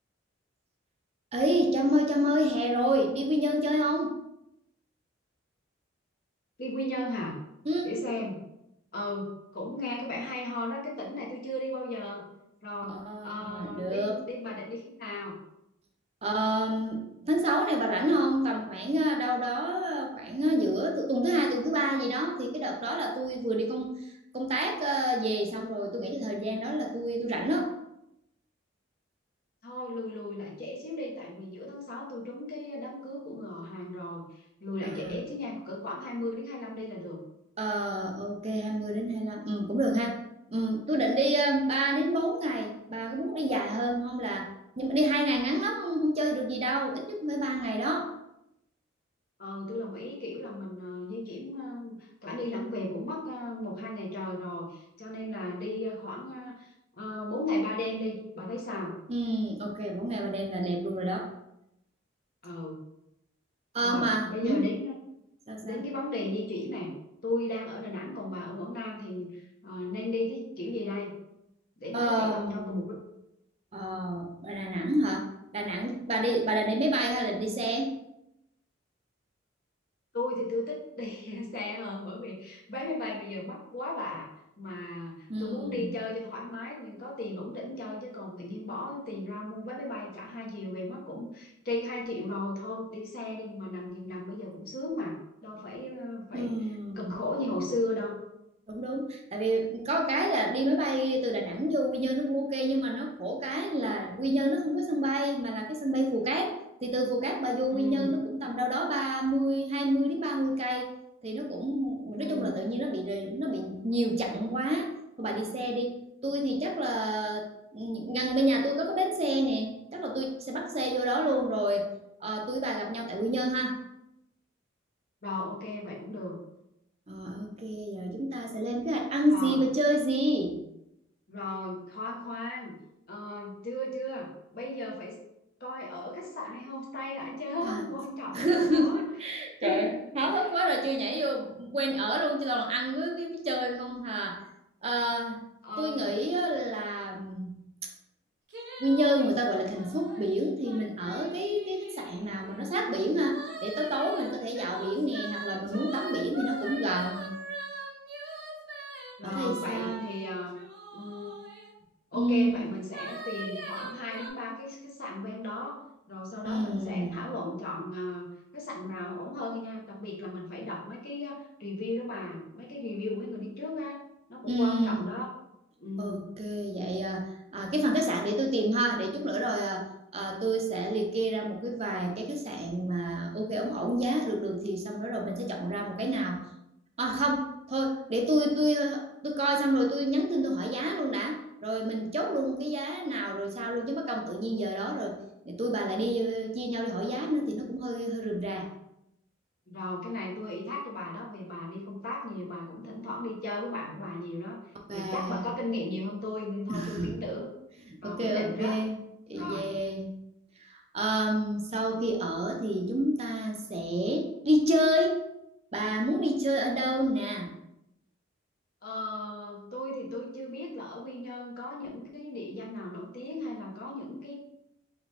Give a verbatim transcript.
Ê, Trâm ơi, Trâm ơi, hè rồi, đi Quy Nhơn chơi không? Đi Quy Nhơn hả? Ừ. Để xem. Ừ, cũng nghe có vẻ hay ho đó. Cái tỉnh này tôi chưa đi bao giờ. Rồi, Ờ, ờ, đi được. đi bà định đi khi nào? Ờ, tháng sáu này bà rảnh không? Tầm khoảng ờ, đâu đó ờ, khoảng ờ, giữa tu- tuần thứ hai, tuần thứ ba gì đó. Thì cái đợt đó là tôi vừa đi công công tác ờ, về xong rồi tôi nghĩ cái thời gian đó là tôi tôi rảnh đó. Thôi lùi lùi lại trễ xíu đi. Tại vì giữa tháng sáu tôi trúng cái đám cưới của ngò hàng rồi. Lùi lại trễ À, chứ nha. Cỡ khoảng hai mươi đến hai mươi lăm đi là được. ờ, ok, hai mươi đến hai mươi lăm, ừ, cũng được ha. Ừ, tôi định đi uh, ba đến bốn ngày. Bà có muốn đi dài hơn không? Là nhưng mà đi hai ngày ngắn lắm, không, không chơi được gì đâu, ít nhất cũng phải ba ngày đó. Ờ, tôi đồng ý, kiểu là mình ờ, di chuyển ờ, cả đi lẫn về cũng mất ờ, một hai ngày trời rồi, cho nên là đi ờ, khoảng uh, bốn ngày ba đêm đi, bà thấy sao? Ừ, ok, bốn ngày ba đêm là đẹp luôn rồi đó. Ừ. Ờ Rồi mà bây giờ ừ, đến sao sao? đến cái vấn đề di chuyển nè. Tôi đang ở Đà Nẵng còn bà ở Quảng Nam thì ờ, nên đi cái kiểu gì đây để có thể ờ, cho cùng một lúc. ờ, bà Đà Nẵng hả? Đà Nẵng bà đi bà là đi máy bay hay là đi xe? Tôi thì tôi thích đi xe hơn, bởi vì vé máy bay bây giờ mắc quá bà. Mà tôi muốn đi Ừ, chơi cho thoải mái, có tiền rủng rỉnh chơi, chứ còn tự nhiên bỏ tiền ra mua vé máy bay cả hai chiều về mất cũng trên hai triệu rồi. Thôi đi xe đi, mà nằm giường nằm bây giờ cũng sướng mà, đâu phải ờ, phải cực ừ, khổ như hồi xưa đâu. đúng đúng. Tại vì có cái là đi máy bay từ Đà Nẵng vô Quy Nhơn nó cũng ok, nhưng mà nó khổ cái là Quy Nhơn nó không có sân bay mà là cái sân bay Phù Cát. Thì từ Phù Cát bà vô Quy Nhơn Ừ. nó cũng tầm đâu đó ba mươi hai mươi đến ba mươi cây. Thì nó cũng nói chung là Ừ. tự nhiên nó bị nó bị nhiều chặng quá. Thôi bà đi xe đi. Tôi thì chắc là gần bên nhà tôi có cái bến xe nè, chắc là tôi sẽ bắt xe vô đó luôn rồi. Ờ, tôi với bà gặp nhau tại Quy Nhơn ha. Rồi ok, vậy cũng được. Ờ, ok, giờ chúng ta sẽ lên kế hoạch ăn gì và Rồi, chơi gì. rồi, khoan khoan. Ờ, chưa chưa. Bây giờ phải coi ở khách sạn hay homestay đã chứ. À, Quan trọng cái vụ đó. trời ơi, háo hức quá rồi chưa nhảy vô, quên ở luôn, chỉ toàn ăn với, với, với chơi không hà. Ờ, tôi Ờ, nghĩ á là Quy Nhơn người ta gọi là thành phố biển, thì mình ở cái cái khách sạn nào mà nó sát biển ha, để tối tối mình có thể dạo biển nè, hoặc là mình muốn tắm biển thì nó cũng gần. Bà thấy Rồi vậy sao? thì ờ, ừm, ok, vậy Ừm, mình sẽ tìm khoảng hai đến ba cái khách sạn ven đó, rồi sau đó mình sẽ ừm, thảo luận chọn ờ, khách sạn nào ổn hơn nha. Đặc biệt là mình phải đọc mấy cái ờ, review đó bà, mấy cái review của mấy người đi trước á, nó cũng quan ừm. trọng đó. Ừm. Ok, vậy à, à, cái phần khách sạn để tôi tìm ha, để chút nữa rồi à, à, tôi sẽ liệt kê ra một cái vài cái khách sạn mà ok, ổn ổn giá được được thì xong đó rồi mình sẽ chọn ra một cái nào. À không, thôi để tôi tôi tôi coi xong rồi tôi nhắn tin tôi hỏi giá luôn đã, rồi mình chốt luôn cái giá nào rồi sao luôn, chứ mất công tự nhiên giờ đó rồi để tôi bà lại đi ờ, chia nhau đi hỏi giá nữa thì nó cũng hơi hơi rườm rà. Rồi cái này tôi ủy thác cho bà đó, vì bà đi công tác nhiều, bà cũng thỉnh thoảng đi chơi với bạn của bà nhiều đó, thì chắc bà có Ok, kinh nghiệm nhiều hơn tôi, nên thôi tôi tin tưởng. Rồi ok, quyết định ok, đó. Rồi. yeah. Ờm, sau khi ở thì chúng ta sẽ đi chơi. Bà muốn đi chơi ở đâu nè? Ờ, tôi thì tôi chưa biết là ở Quy Nhơn có những cái địa danh nào nổi tiếng, hay là có những cái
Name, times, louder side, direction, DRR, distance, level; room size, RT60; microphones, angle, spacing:
voice 1, 1.3-4.2 7.7-7.9 12.9-14.2 16.2-23.9 24.3-27.7 34.8-35.2 37.6-40.2 40.5-44.5 44.8-48.1 59.1-61.3 63.7-64.7 65.5-65.8 71.9-72.8 73.7-75.3 75.5-78.0 85.3-85.9 96.3-97.1 98.7-106.5 106.8-110.9 111.2-114.9 115.2-117.5 117.7-121.9 122.2-123.8 127.1-130.6 137.6-137.8 138.3-144.4 144.8-145.4 145.8-147.6 148.8-157.3 159.2-160.0 162.1-162.7 166.4-167.2 174.4-175.1 176.0-179.9 180.1-186.4 187.0-195.2 195.5-198.7 204.9-205.5 206.7-207.1 207.9-208.9 209.3-210.1 210.6-215.2 215.7-217.5, right 1 dB, 30° right, 2 dB, 0.6 m, -29 dB
voice 2, 6.6-7.4 7.8-8.4 8.9-12.2 12.6-15.4 29.6-37.2 49.4-58.9 62.4-62.8 63.8-64.9 65.6-66.9 67.2-71.1 71.8-72.8 80.1-84.3 84.6-95.2 95.4-96.5 97.0-98.2 107.7-108.1 112.1-112.5 125.2-126.4 129.3-129.6 131.3-132.7 133.1-135.2 135.6-139.0 139.6-140.8 145.6-146.1 159.2-160.5 160.9-161.4 162.1-165.8 166.1-168.3 168.5-174.0 174.3-175.3 175.8-176.2 199.7-204.6 204.9-207.5 208.0-208.8 209.3-209.7 218.8-224.3, left 1 dB, 45° left, -2 dB, 1.0 m, -36 dB
sound 1, 148.5-152.7 153.3-161.7 162.9-164.3, right 2 dB, 55° right, 1.0 m, -41 dB
4.9 x 3.1 x 3.4 m, 0.83 s
head